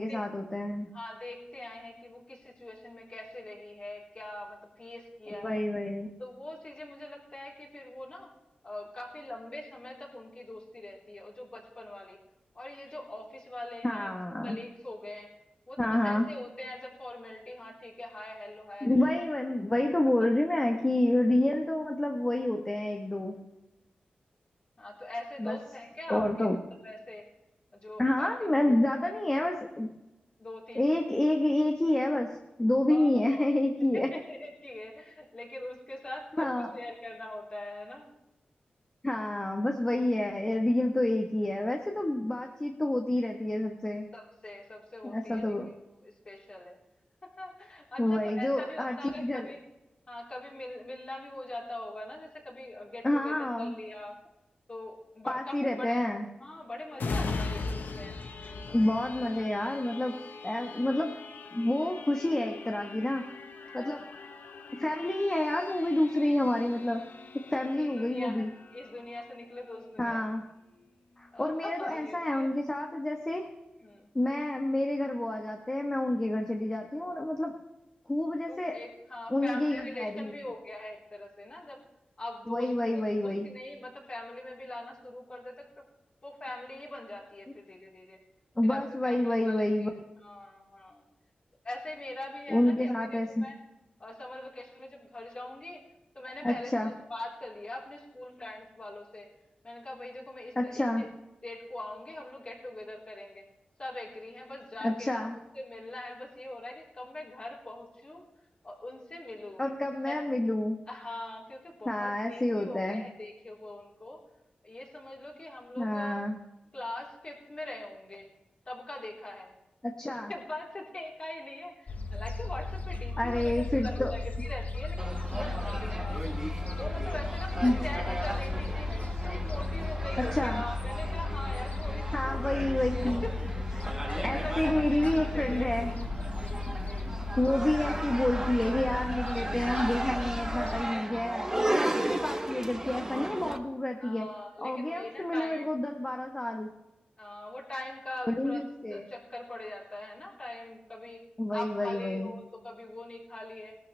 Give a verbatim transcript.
के साथ होता है। हाँ, देखते आए हैं कि वो किस सिचुएशन में कैसे रही है, क्या मतलब फेस किया है। वही वही। तो वो चीजें मुझे लगता है कि फिर वो ना अ, काफी लंबे समय तक उनकी दोस्ती रहती है, और जो बचपन वाली। और ये जो ऑफिस वाले हैं, हाँ कलीग्स हो गए, वो तो हाँ बस ऐसे हाँ। होते हैं एज अ फॉर्मेलिटी, हाँ ठीक है, हाय हेलो हाय हेलो। वही वही वही तो बोल रही मैं कि रियल तो मतलब वही होते हैं एक दो हाँ, तो ऐसे दोस्त बस। हैं क्या और आपके, तो मतलब ऐसे जो हाँ, काफी मैं ज्यादा नहीं है बस। दो तीन एक एक एक ही है बस। दो भी नहीं है ओह एक ही है। ठीक है, लेकिन उसके साथ सब कुछ हाँ शेयर करना होता है है ना। हाँ, बस वही है, रियल तो एक ही है वैसे तो। बातचीत तो होती ही रहती है सबसे। सबसे सबसे होती ऐसा है, तो लेकिन वो स्पेशल है। अच्छा, तो वही जो ऐसा भी हर होता होगा चीज घर। कभी, हाँ कभी मिल मिलना भी हो जाता होगा ना, जैसे कभी गेट टुगेदर कर हाँ, लिया, तो ब, पास ही काफी रहते बड़े, हैं। हाँ बड़े मजे आते होंगे फिर उसमें। बहुत मजे यार, मतलब ऐ- मतलब वो खुशी है एक तरह की ना। मतलब फैमिली ही है यार, वो भी दूसरी हमारी, मतलब एक फैमिली इस हो गई वो दुनिया भी। इस दुनिया से निकले तो उस दुनिया में। हाँ, हाँ, और तब मेरा तो मजे भी ऐसा है होते हैं। उनके साथ जैसे हम्म। मैं मेरे घर वो आ जाते हैं, मैं उनके घर चली जाती हूँ, और मतलब खूब तो जैसे एक, हाँ उन्हीं के फैमिली घर रह रही रिलेशन भी हूँ। हो गया है एक तरह से ना, जब आप वही दोस्त वही वही वही। दोस्ती नहीं मतलब फैमिली में भी लाना शुरू कर देते, तो वो फैमिली ही बन जाती है फिर धीरे धीरे, फिर बस आपकी वही फैमिली वही वाले वही भी। वही। हाँ हाँ। तो ऐसे ही मेरा भी है ना, कि उनके अभी साथ देखो ऐसे। मैं समर वेकेशन में जब घर जाऊंगी, तो मैंने पहले से अच्छा बस बात कर लिया अपने स्कूल फ्रेंड्स वालों से। मैंने कहा भाई देखो, मैं इस इस अच्छा डेट को आऊंगी, हम लोग गेट टुगेदर करेंगे। सब एग्री हैं, बस जाके अच्छा। ना उनसे मिलना है, बस ये हो रहा है कि कब मैं घर पहुंचूं और उनसे मिलूं। और कब मैं मैं मिलूं। हाँ, क्योंकि बहुत हाँ, ऐसे दिन ही भी होता हो गए है। हैं देखे हुए उनको। ये समझ लो कि हम लोग हाँ। क्लास फिफ्थ में रहे होंगे, तब का देखा है। अच्छा। उसके बाद से देखा ही नहीं है। हालांकि व्हाट्सएप पे डीपी अरे वगैरह तो फिर लग, तो लगती रहती है, लेकिन कॉल नहीं है। वो मतलब ऐसे ना पूरा चैट कर रही थी कि तुम मोटी हो गई हो अच्छा। क्या, मैंने कहा हाँ यार थोड़ी सी हाँ, मोटी वही हो वही। गई। ऐसे मेरी भी एक फ्रेंड है, वो भी ऐसी बोलती है कि यार मिल लेते हैं, हम देखा नहीं है, इतना टाइम हो गया है, और पास ही पास ही है, जबकि ऐसा नहीं है बहुत दूर रहती है। हाँ, हो लेकिन गया वही ना उससे मिले मेरे टाइम, को दस बारह साल। हाँ वो टाइम का थोड़ा मिलूंगी उससे। च- चक्कर पड़ जाता है ना, टाइम कभी आप वही वही खाली वही। हो तो कभी वो नहीं खाली है।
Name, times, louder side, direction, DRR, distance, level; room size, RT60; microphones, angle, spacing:
voice 1, 0.0-0.9 5.3-6.1 13.8-14.6 15.8-16.3 18.8-23.4 25.4-25.6 26.1-26.6 28.0-29.9 30.7-32.3 32.6-34.1 36.4-36.8 39.0-44.1 45.0-45.7 48.0-49.5 53.0-53.8 55.3-56.3 58.7-60.2 60.4-61.1 61.5-63.2 63.7-64.0 64.8-67.0 67.5-68.5 70.0-70.4 71.2-73.5 74.1-77.5 78.1-78.8 79.3-80.3 82.5-83.5 88.6-89.9 92.5-93.5 96.4-96.9 100.6-101.0 104.8-105.4 109.6-110.8 111.8-113.0 115.8-116.4 119.8-120.3 123.2-124.1 127.6-127.7 130.3-130.6 132.1-133.2 134.2-135.9 137.4-144.3 144.6-146.7 148.3-149.0 151.4-152.3, left 1 dB, 20° left, 2 dB, 1.2 m, -29 dB
voice 2, 0.9-5.6 6.2-8.3 8.6-12.2 12.5-14.1 14.4-15.3 15.7-19.1 24.8-26.5 26.8-27.2 27.7-28.7 30.4-30.9 32.9-33.5 33.9-38.1 44.1-45.5 46.0-46.8 47.2-49.6 50.1-54.2 54.7-56.0 56.4-58.2 63.7-64.3 67.8-68.5 68.7-70.3 71.3-72.5 73.8-74.1 78.5-81.8 82.2-85.8 86.2-88.2 88.6-89.9 90.2-91.0 91.6-93.6 94.0-95.8 96.1-99.3 99.6-101.1 101.4-103.5 103.8-108.2 108.6-109.6 110.1-110.3 110.9-114.2 114.6-116.2 116.7-118.3 118.7-119.5 120.0-126.3 126.7-132.5 133.2-133.3 133.7-135.7 136.3-136.7 144.0-145.7 147.2-148.6 148.9-151.2 151.5-153.8, left 1 dB, 35° left, -2 dB, 3.8 m, -42 dB
sound 1, 57.0-70.3 70.7-70.9, left 3 dB, 85° left, 1.1 m, -40 dB
Gull seagull, 121.9-140.8, left 3 dB, 55° left, 0.9 m, -35 dB
sound 2, 125.0-143.6, right 1 dB, 15° right, 1.1 m, -36 dB
19.5 x 12.5 x 3.3 m, 0.94 s
wide cardioid pair, 140°, 3 cm